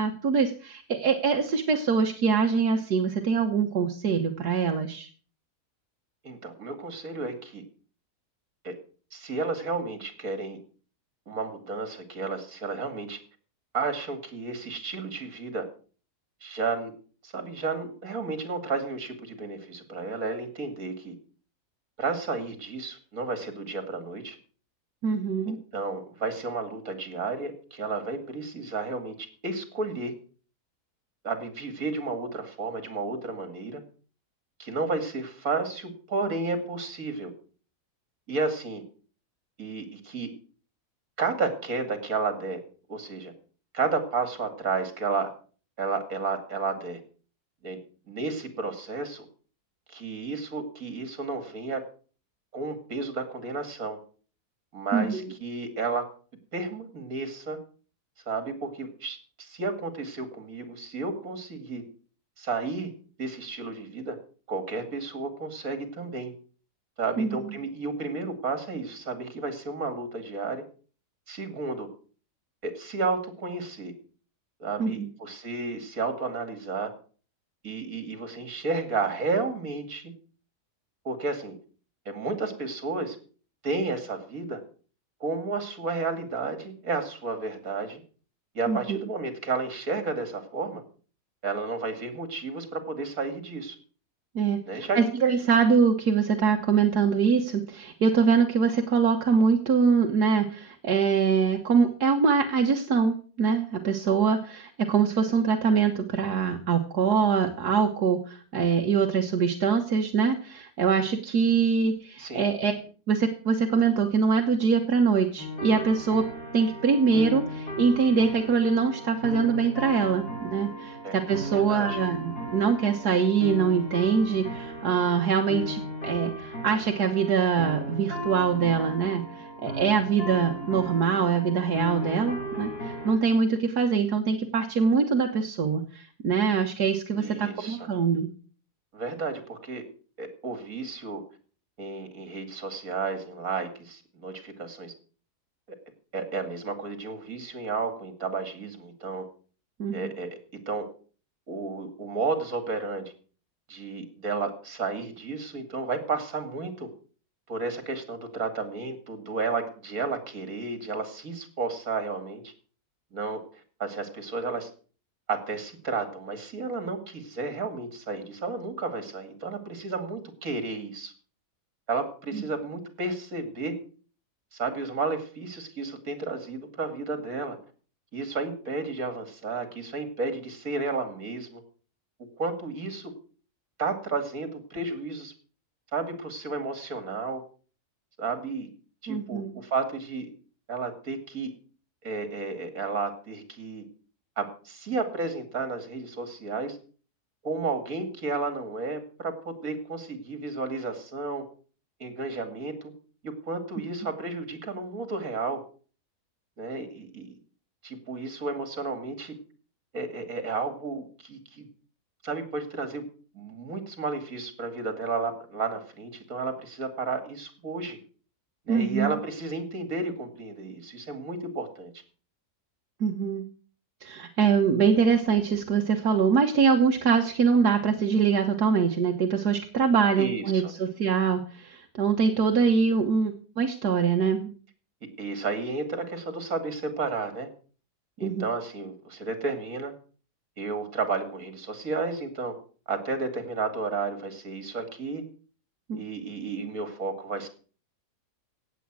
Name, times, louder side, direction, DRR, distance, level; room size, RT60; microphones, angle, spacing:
voice 1, 0.0-5.1 25.0-25.6 54.9-55.3 67.2-67.6 74.8-75.1 88.7-89.0 94.3-112.7 113.1-116.3 116.5-138.3 149.8-150.1 172.3-172.4 189.1-189.5 218.7-219.2 223.0-223.4 224.0-234.5 238.2-238.4 245.9-246.0, right 6 dB, 80° right, 3 dB, 1.8 m, -24 dB
voice 2, 6.2-7.6 8.6-8.8 9.1-10.6 11.3-13.2 13.7-15.7 16.4-16.9 17.2-21.1 22.0-24.4 25.5-30.1 31.2-33.8 34.6-37.3 38.3-38.8 39.6-40.3 41.2-42.6 42.9-43.3 43.7-45.3 45.8-47.0 47.6-47.8 48.1-49.3 49.9-51.8 52.5-54.0 54.7-56.1 56.5-57.6 58.3-61.8 62.4-62.9 63.2-64.2 64.5-66.3 67.0-70.6 71.3-71.9 72.6-73.9 74.6-76.9 77.6-80.1 81.0-81.6 82.1-83.2 83.6-84.6 85.2-88.0 88.5-90.8 91.4-93.8 94.6-95.0 112.2-112.5 121.0-121.2 121.5-122.0 137.1-137.9 138.9-139.8 140.2-141.2 141.8-144.9 146.1-149.3 149.9-150.9 151.5-153.1 153.7-156.9 157.5-162.5 163.1-163.4 163.8-164.7 165.3-171.1 171.9-173.7 174.5-177.6 178.1-181.6 182.4-183.1 183.8-185.3 185.9-187.4 188.2-188.7 189.0-190.3 190.7-191.5 192.0-193.8 194.4-196.8 197.4-201.4 202.0-202.9 203.2-205.6 206.6-207.3 207.8-209.3 209.9-211.7 212.2-213.0 213.3-218.0 218.7-221.9 230.2-230.7 235.2-237.5 238.2-239.9 240.6-242.5 242.9-245.2 245.9-247.5, right 3 dB, 65° right, 9 dB, 2.8 m, -32 dB
sound 1, 115.4-133.1, equal, 80° left, 5.1 m, -35 dB
17.0 x 8.5 x 6.1 m, 0.40 s
omnidirectional pair, 1.6 m